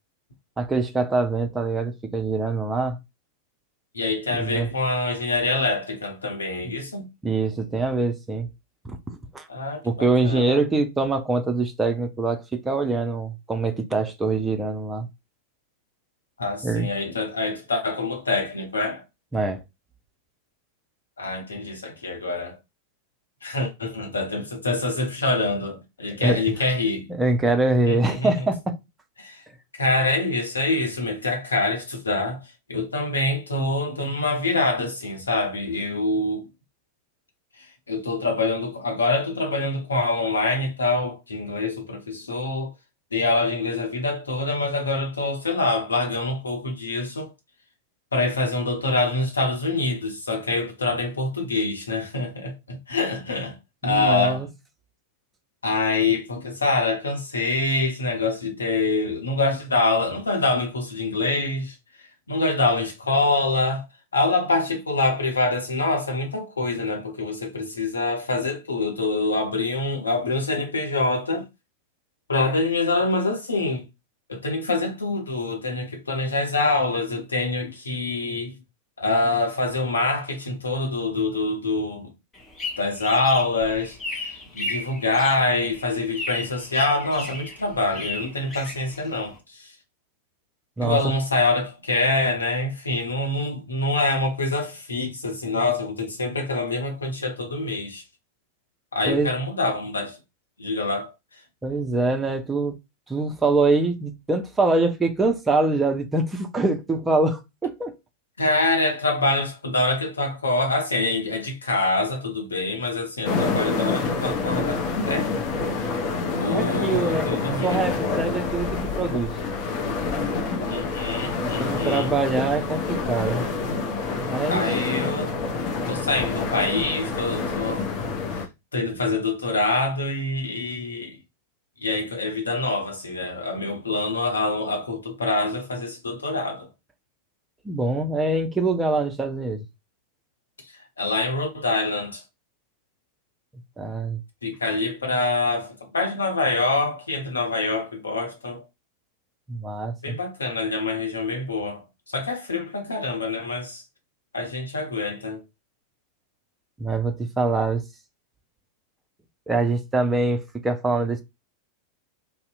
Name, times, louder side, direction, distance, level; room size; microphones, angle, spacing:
voice 1, 0.6-3.0 4.4-4.7 7.2-8.5 8.8-9.5 9.8-15.1 16.6-16.9 19.3-19.6 26.2-26.4 27.2-28.8 53.8-54.5 90.8-91.0 99.0-99.3 101.6-102.7 103.1-107.9 116.5-117.3 117.6-119.3 121.4-123.4 124.2-124.6 137.6-139.6 143.8-144.2 149.5-150.2 156.8-157.8 159.5-161.2, right 3 dB, 15° right, 0.5 m, -24 dB
voice 2, 3.9-7.1 9.5-10.6 16.4-19.0 21.2-22.6 23.4-27.1 27.9-28.5 29.2-29.4 29.8-32.4 32.7-36.5 37.9-42.7 43.1-47.3 48.1-53.5 53.8-54.4 55.6-61.7 62.3-63.8 64.1-71.5 72.3-73.8 74.3-78.5 79.0-82.1 82.8-89.7 90.8-98.0 98.9-100.2 100.6-101.1 108.4-115.3 116.3-117.8 120.7-122.1 124.5-125.4 125.9-127.8 128.3-128.5 128.7-131.2 131.8-136.7 140.6-142.2 144.4-148.6 150.0-153.8 154.3-155.4, left 2 dB, 75° left, 0.7 m, -25 dB
sound 1, 82.3-89.4, left 2 dB, 20° left, 0.8 m, -35 dB
sound 2, 113.2-128.5, left 4 dB, 40° left, 0.6 m, -27 dB
2.7 x 2.0 x 2.5 m
figure-of-eight pair, 90°, 0 cm